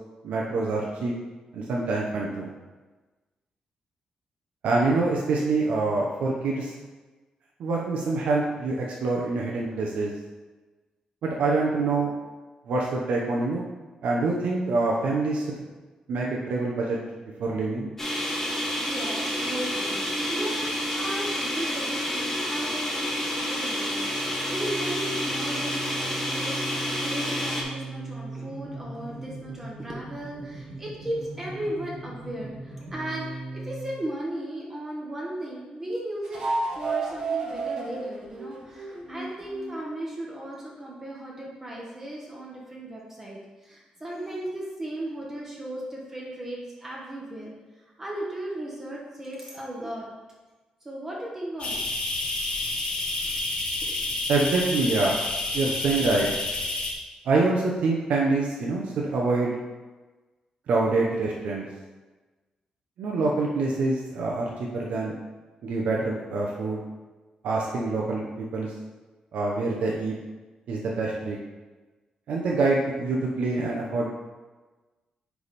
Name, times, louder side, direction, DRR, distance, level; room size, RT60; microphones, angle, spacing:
voice 1, 0.2-1.1 1.5-2.5 4.6-6.7 7.6-10.1 11.2-12.1 12.7-13.6 14.0-15.6 16.1-17.9 54.3-55.1 55.5-56.3 57.2-59.6 60.7-61.7 63.0-65.1 65.6-66.8 67.4-68.7 69.3-70.1 70.7-71.4 72.3-74.1, right 3 dB, 75° right, -3 dB, 0.9 m, -26 dB
sound 1, 18.0-27.6, left 1 dB, 15° left, 1.2 m, -29 dB
voice 2, 18.9-36.4 36.8-50.1 50.8-51.8 53.8-54.0, right 1 dB, 20° right, -3 dB, 1.0 m, -36 dB
sound 2, 23.9-34.0 36.2-39.9, right 3 dB, 40° right, 1.4 m, -36 dB
sound 3, 51.6-56.9, left 2 dB, 50° left, 1.2 m, -29 dB
9.3 x 3.5 x 4.2 m, 1.2 s
wide cardioid pair, 160°, 2 cm